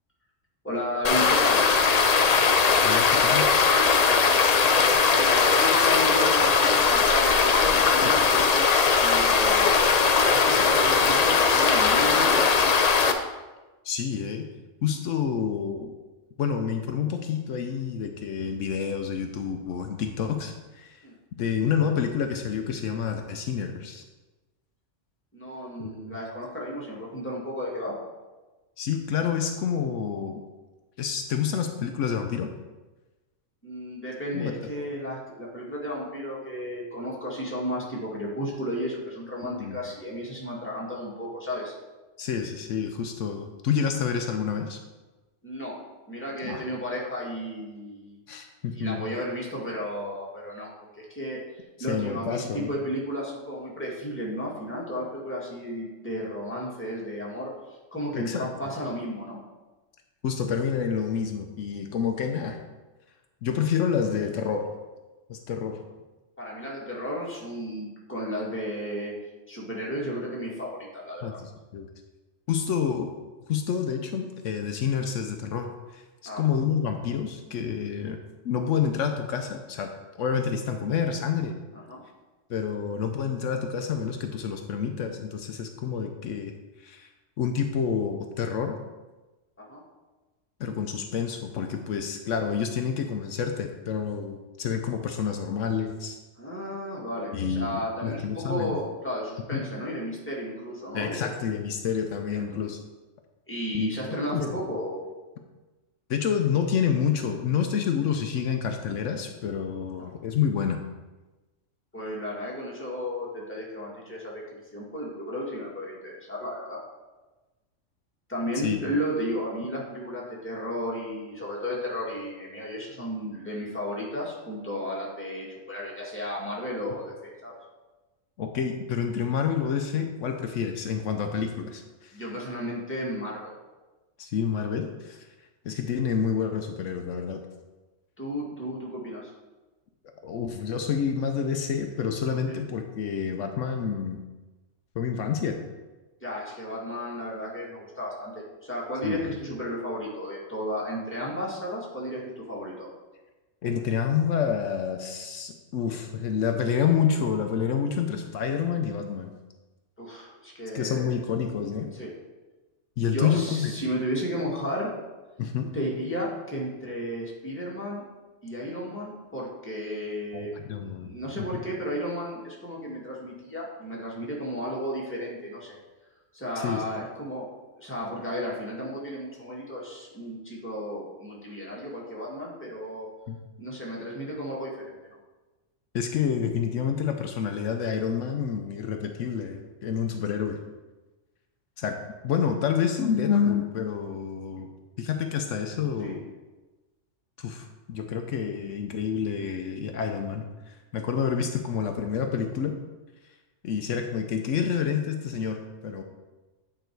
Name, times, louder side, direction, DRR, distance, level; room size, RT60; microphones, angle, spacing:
voice 1, 0.6-1.6 5.2-8.7 9.0-9.7 10.2-12.8 21.0-21.1 25.3-27.9 33.6-41.7 45.4-45.8 46.1-48.2 48.8-57.5 57.9-59.4 66.4-69.1 69.5-71.4 76.3-76.5 81.9-82.0 89.6-89.8 96.4-101.3 102.3-102.6 103.5-105.1 110.0-110.1 111.9-116.8 118.3-127.6 132.1-133.5 138.2-139.3 142.5-142.6 146.2-152.9 160.0-161.2 161.9-162.1 163.1-164.9 165.7-168.0 168.4-170.5 171.0-175.8 176.3-177.5 177.8-183.1 183.6-185.0 196.0-196.2, equal, 10° left, -5 dB, 1.7 m, -33 dB
sound 1, 1.0-13.1, left 5 dB, 55° left, 0.4 m, -20 dB
voice 2, 2.8-3.5 8.0-8.1 13.8-14.4 14.8-15.9 16.4-21.0 21.4-24.0 25.8-25.9 28.8-30.4 31.0-32.5 34.3-34.5 39.4-39.8 42.2-44.8 46.4-46.7 48.3-49.0 51.9-52.7 58.1-58.5 60.2-62.6 63.4-64.7 65.3-65.8 71.2-71.9 72.5-73.1 73.5-78.2 78.4-79.9 80.2-81.5 82.5-86.5 86.8-87.1 87.4-88.8 90.6-96.2 97.3-98.7 99.5-99.6 100.9-102.8 103.7-103.9 104.3-104.4 106.1-110.8 118.6-118.8 128.4-132.2 134.2-135.2 135.6-137.4 140.2-144.2 145.0-145.6 149.0-149.2 153.6-159.3 160.7-161.9 163.0-163.7 165.4-165.7 170.3-171.6 176.6-176.8 183.3-183.4 185.9-190.6 191.8-192.0 192.2-194.7 195.0-196.2 197.4-202.8 203.6-206.0, left 7 dB, 80° left, 5 dB, 1.0 m, -28 dB
9.0 x 3.9 x 4.6 m, 1.2 s
omnidirectional pair, 1.3 m